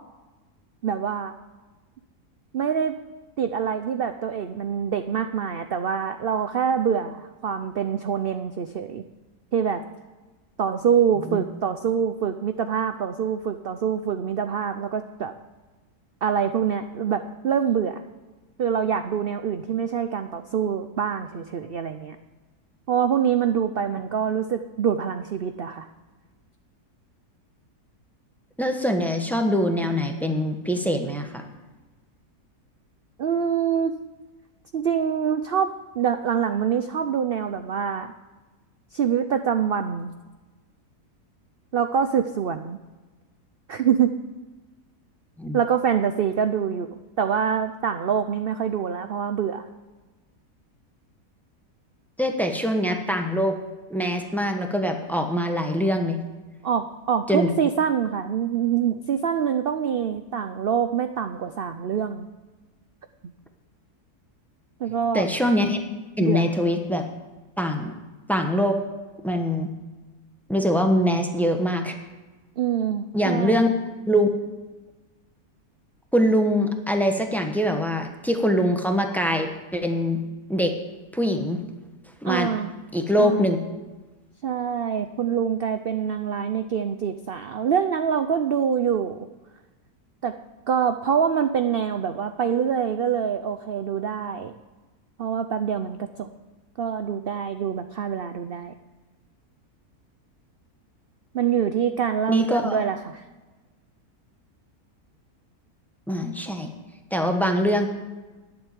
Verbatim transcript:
แบบว่าไม่ได้ติดอะไรที่แบบตัวเอกมันเด็กมากมายอะแต่ว่าเราแค่เบื่อความเป็นโชเน็นเฉยๆที่แบบต่อสู้ฝึกต่อสู้ฝึกมิตรภาพต่อสู้ฝึกต่อสู้ฝึกมิตรภาพแล้วก็แบบอะไรพวกเนี้ยแบบเริ่มเบื่อคือเราอยากดูแนวอื่นที่ไม่ใช่การต่อสู้บ้างเฉยๆอะไรเงี้ยเพราะว่าพวกนี้มันดูไปมันก็รู้สึกดูดพลังชีวิตอะค่ะแล้วส่วนใหญ่ชอบดูแนวไหนเป็นพิเศษไหมอะคะอืมจริงๆชอบหลังๆวันนี้ชอบดูแนวแบบว่าชีวิตประจำวันแล้วก็สืบสวน แล้วก็แฟนตาซีก็ดูอยู่ แต่ว่าต่างโลกนี่ไม่ค่อยดูแล้วเพราะว่าเบื่อแต่แต่ช่วงเนี้ยต่างโลกแมสมากแล้วก็แบบออกมาหลายเรื่องเลยออกออกจนทุกซีซั่นค่ะซีซั่นหนึ่งต้องมีต่างโลกไม่ต่ำกว่าสามเรื่องแล้วก็แต่ช่วงเนี้ยเห็นในทวิตแบบต่างต่างโลกมันรู้สึกว่าแมสเยอะมาก อืมอย่างเรื่องลุงคุณลุงอะไรสักอย่างที่แบบว่า ที่คุณลุงเขามากลายเป็นเด็กผู้หญิงอ่ามาอีกโลกหนึ่งใช่ คุณลุงกลายเป็นนางร้ายในเกมจีบสาว เรื่องนั้นเราก็ดูอยู่ แต่ก็เพราะว่ามันเป็นแนวแบบว่าไปเรื่อยก็เลยโอเคดูได้ เพราะว่าแป๊บเดียวมันก็จบ ก็ดูได้ดูแบบฆ่าเวลาดูได้ มันอยู่ที่การเล่านี่ก็เรื่องด้วยแหละค่ะ อ่าใช่ แต่ว่าบางเรื่อง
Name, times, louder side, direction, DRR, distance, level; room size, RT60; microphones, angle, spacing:
voice 1, 0.8-1.3 2.5-3.0 3.4-9.0 9.5-9.8 10.6-15.3 16.2-18.0 18.6-22.2 22.9-25.8 33.2-34.0 34.7-35.7 36.0-38.1 38.9-40.1 41.7-42.8 43.7-44.2 45.5-46.9 47.2-49.6 56.6-62.3 64.8-65.3 66.2-66.5 72.6-73.6 82.2-82.7 83.2-83.5 84.4-89.3 90.2-90.4 90.7-94.5 95.2-96.3 96.8-98.7 101.3-103.2, right 7 dB, 75° right, 9 dB, 0.5 m, -25 dB
voice 2, 28.6-31.4 45.4-45.6 52.2-53.5 53.9-56.2 57.3-57.5 65.1-65.8 66.2-67.1 67.6-67.9 68.3-68.8 69.2-69.7 70.5-72.0 73.1-73.8 74.1-74.3 76.1-80.2 80.5-80.7 81.1-81.6 82.2-82.5 82.9-83.6 102.3-102.8 106.1-106.7 107.1-107.9, equal, ahead, 4 dB, 0.9 m, -23 dB
11.5 x 7.2 x 8.9 m, 1.2 s
omnidirectional pair, 1.6 m